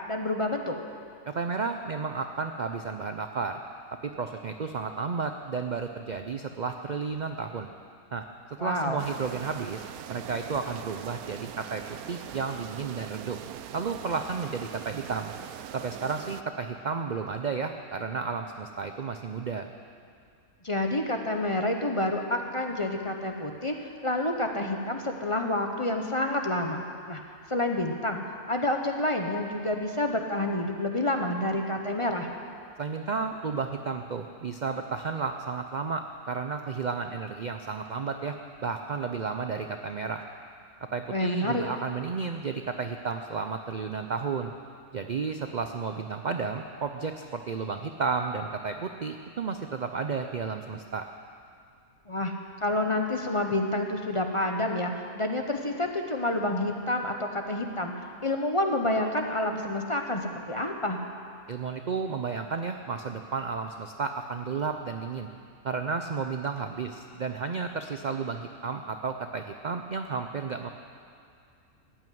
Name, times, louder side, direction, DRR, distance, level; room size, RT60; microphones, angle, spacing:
voice 1, 0.1-0.7 8.6-9.0 20.6-27.2 27.5-28.2 28.5-32.3 41.1-41.6 52.1-52.3 52.6-57.9 58.2-61.0, left 1 dB, 25° left, 3 dB, 0.9 m, -28 dB
voice 2, 1.3-3.6 4.0-7.7 8.1-8.2 8.6-9.8 10.1-13.4 13.7-15.3 15.7-19.7 32.8-40.2 40.9-44.5 44.9-51.1 61.5-65.3 65.6-70.7, right 5 dB, 55° right, 6 dB, 0.5 m, -32 dB
sound 1, 9.0-16.4, right 11 dB, 85° right, 1.1 m, -42 dB
14.5 x 9.0 x 9.3 m, 2.3 s
omnidirectional pair, 1.5 m